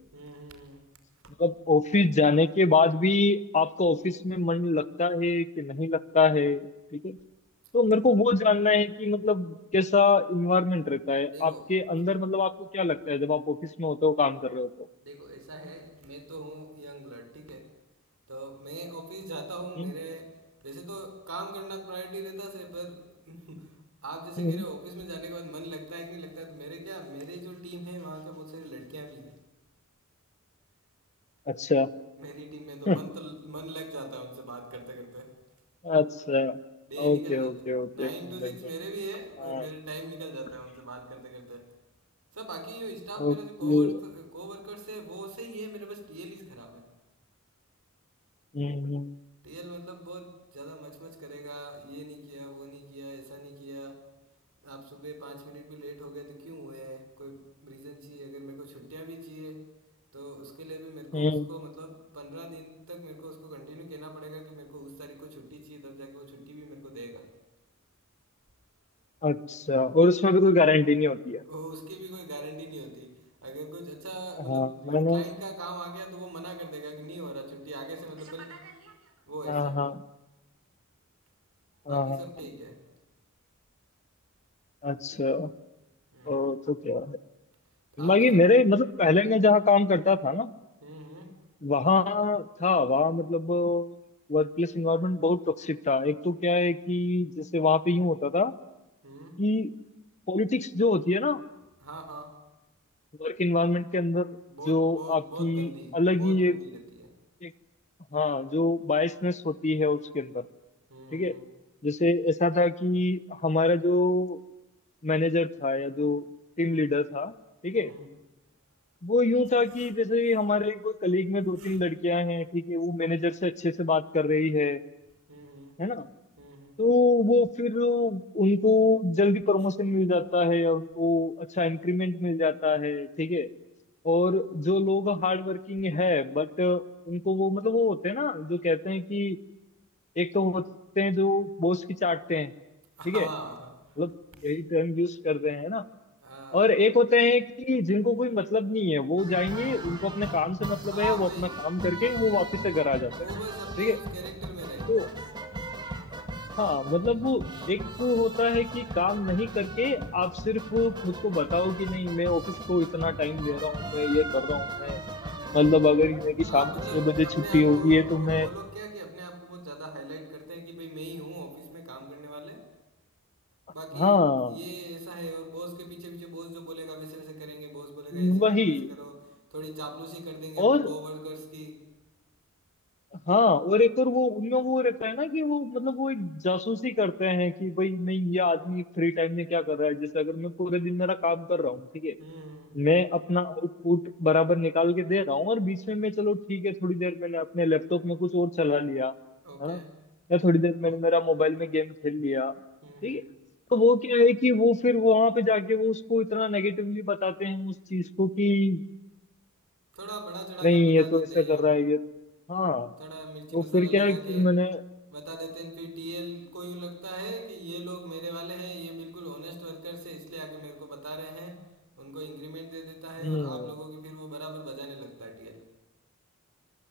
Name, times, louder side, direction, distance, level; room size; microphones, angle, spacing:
voice 1, 0.1-0.8 11.3-11.6 15.0-17.7 18.3-20.4 20.6-29.4 32.2-35.3 36.9-37.5 37.9-41.7 42.3-46.9 49.4-54.0 54.6-59.6 60.1-67.3 71.5-79.8 81.9-82.8 86.1-86.5 87.9-88.3 90.8-91.3 99.0-99.4 101.8-102.4 104.5-107.1 110.9-111.4 116.6-116.9 117.7-118.1 119.7-119.9 121.6-121.8 125.3-125.7 126.4-126.7 143.0-144.0 146.2-146.7 150.8-151.6 153.1-155.0 165.4-165.9 166.5-172.6 173.7-174.2 174.5-181.8 192.2-192.8 199.4-199.9 202.8-203.2 209.9-211.7 213.0-214.5 215.1-225.7, right 2 dB, 80° right, 5.8 m, -41 dB
voice 2, 1.4-6.7 6.9-7.2 7.7-14.9 24.4-24.6 31.5-31.9 32.9-33.0 35.8-36.6 37.0-38.1 38.4-38.5 39.4-39.7 43.2-43.4 43.6-44.0 48.5-49.1 61.1-61.5 69.2-71.4 74.5-75.2 79.5-80.0 81.9-82.2 84.8-85.5 86.3-87.2 88.0-90.5 91.6-93.9 94.3-98.5 99.4-99.7 100.3-101.4 103.2-104.4 104.7-106.6 107.4-107.5 108.1-110.4 111.1-111.4 111.8-114.4 115.0-116.2 116.6-117.3 117.6-117.9 119.0-124.8 125.8-126.1 126.8-133.5 134.0-139.4 140.2-140.6 141.0-142.5 143.1-143.3 144.0-144.1 144.4-145.8 146.5-153.1 153.8-154.0 154.9-155.1 156.6-165.0 165.5-166.7 166.9-167.3 167.5-168.5 174.0-174.6 178.1-178.9 180.6-180.9 183.3-192.2 192.7-199.1 199.6-199.8 200.3-202.5 203.0-203.2 203.7-208.8 210.6-212.0 212.5-212.9 213.5-214.8 223.2-223.7, left 3 dB, 35° left, 0.9 m, -25 dB
sound 1, 149.2-168.5, right 2 dB, 20° right, 2.6 m, -37 dB
25.0 x 24.5 x 9.5 m
head